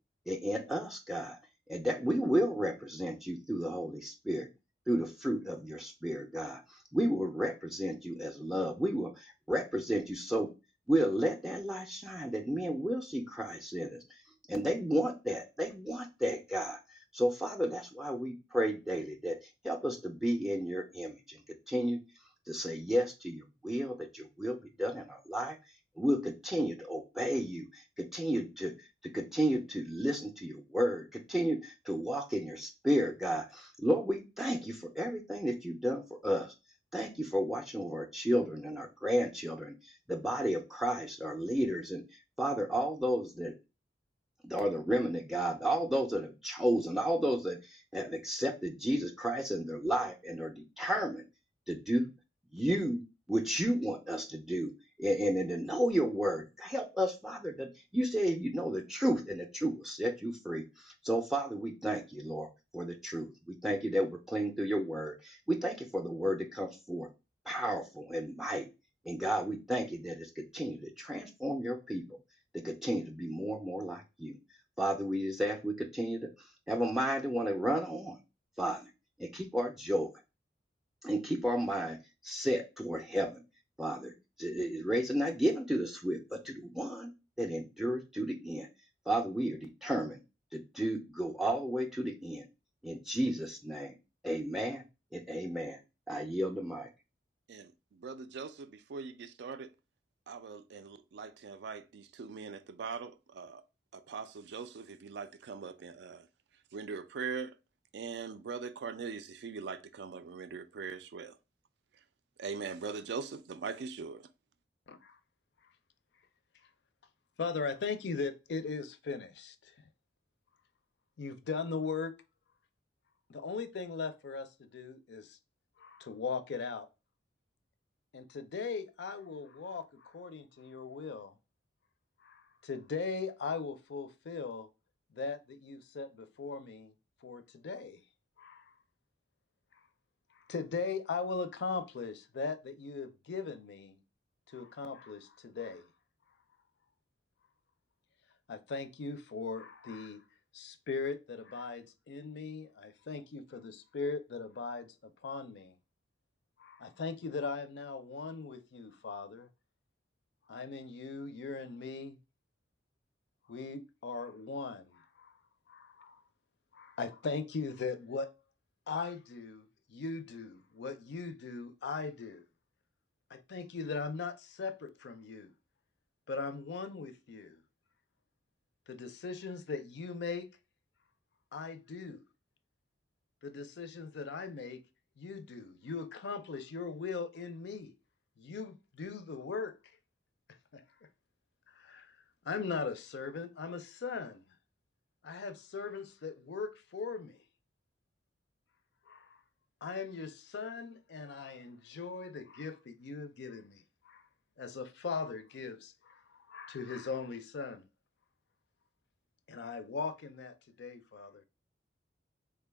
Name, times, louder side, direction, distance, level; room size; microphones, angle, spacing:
voice 1, 0.3-1.4 1.7-4.5 4.9-10.5 10.9-14.0 14.5-16.8 17.1-19.4 19.6-22.0 22.5-25.6 26.0-28.7 29.1-36.5 36.9-42.0 42.4-43.5 44.4-51.2 51.7-52.1 52.5-53.0 53.3-54.7 55.0-62.5 62.7-67.1 67.5-68.7 69.1-72.0 72.5-74.4 74.8-76.3 76.7-78.2 78.6-78.9 79.2-80.1 81.0-82.0 82.2-83.4 83.8-84.1 84.4-87.1 87.4-88.7 89.1-90.2 90.5-92.5 92.8-93.9 94.2-94.8 95.1-95.8 96.1-96.9, equal, ahead, 0.4 m, -32 dB
voice 2, 97.5-99.7 100.3-103.6 103.9-106.3 106.7-107.5 107.9-111.3 112.4-114.3, right 5 dB, 65° right, 0.4 m, -41 dB
voice 3, 117.4-119.7 121.2-122.1 123.3-125.4 125.8-126.9 128.1-131.3 132.2-134.7 135.1-136.9 137.2-138.0 138.4-138.7 140.5-144.0 144.5-145.8 148.5-150.2 150.5-155.7 156.6-159.5 160.5-162.2 163.5-165.3 165.7-166.2 166.7-168.3 168.9-172.4 173.3-175.5 176.3-177.6 178.9-180.5 181.5-182.2 183.4-184.8 185.2-187.9 188.4-189.7 190.7-190.8 191.8-192.2 192.5-194.4 195.2-197.4 199.1-199.3 199.8-204.2 204.6-207.8 209.5-211.4, left 4 dB, 65° left, 0.4 m, -39 dB
3.5 x 2.2 x 3.3 m
head